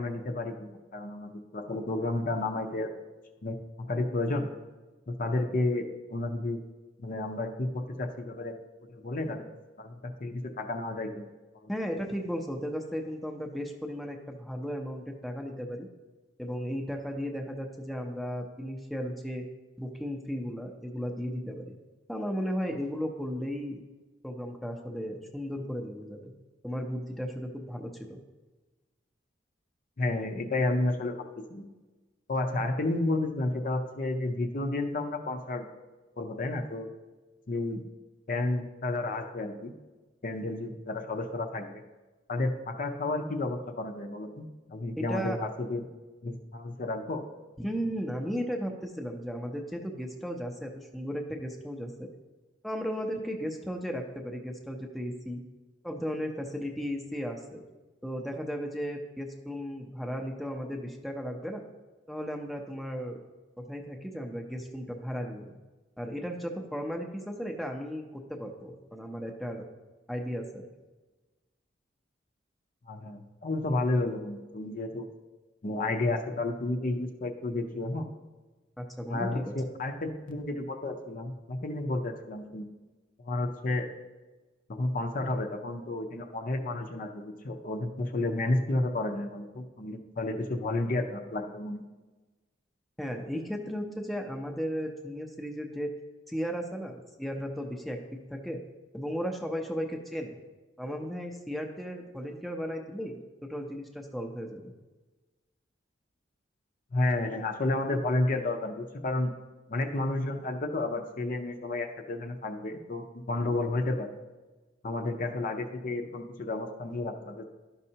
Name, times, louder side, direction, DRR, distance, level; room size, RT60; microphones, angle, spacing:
voice 1, 0.0-2.9 3.4-4.5 5.1-6.6 7.0-8.5 8.9-9.5 9.8-11.3 11.6-11.7 30.0-31.6 32.3-35.7 36.2-36.9 37.5-37.8 38.3-39.7 40.2-41.7 42.3-45.9 46.2-47.2 72.9-75.1 75.6-78.1 79.1-82.7 83.2-83.9 84.7-91.8 106.9-109.3 109.7-114.1 114.8-117.4, left 2 dB, 45° left, 4 dB, 0.6 m, -31 dB
voice 2, 11.7-15.9 16.4-19.5 19.8-21.7 22.1-23.8 24.2-26.3 26.6-28.2 45.0-45.4 47.6-52.1 52.6-55.4 55.8-57.6 58.0-61.6 62.1-63.2 63.6-65.4 66.0-69.6 70.1-70.6 78.8-79.4 93.0-95.9 96.3-98.0 98.3-98.6 98.9-100.3 100.8-103.2 103.5-104.7, equal, ahead, 1 dB, 0.6 m, -35 dB
11.5 x 5.4 x 2.8 m, 1.2 s
head